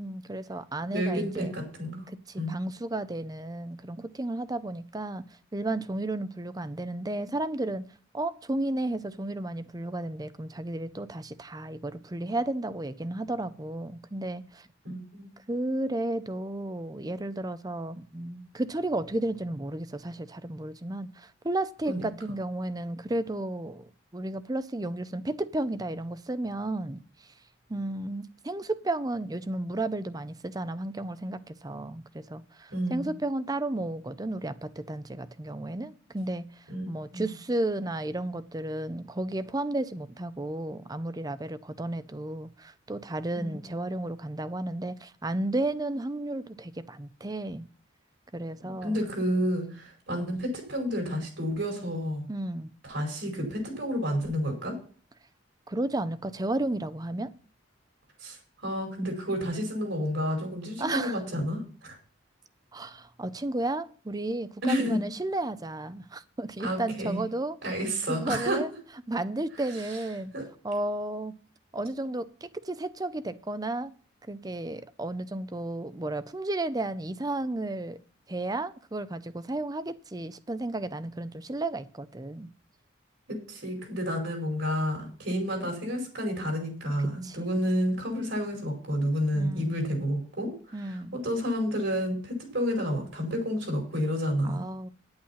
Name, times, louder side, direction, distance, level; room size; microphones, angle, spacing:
voice 1, 0.0-1.6 2.1-5.2 5.5-7.8 8.1-14.7 15.5-27.3 27.7-47.6 48.3-49.0 52.3-52.7 55.7-57.3 60.8-61.2 62.7-67.6 68.1-68.7 69.1-70.3 70.6-71.3 71.7-73.9 74.3-78.0 78.3-82.5 87.2-87.6 89.3-89.8 90.7-91.2 94.4-94.9, right 2 dB, 20° right, 0.6 m, -33 dB
voice 2, 0.9-2.1 2.3-2.6 14.8-15.3 21.9-22.0 32.7-33.1 36.7-36.8 37.1-37.3 43.3-43.6 48.6-52.3 52.8-54.7 58.2-62.0 64.6-65.0 66.6-67.2 67.6-68.6 70.3-70.4 83.3-94.7, equal, 65° right, 5.1 m, -30 dB
9.9 x 8.8 x 5.8 m
head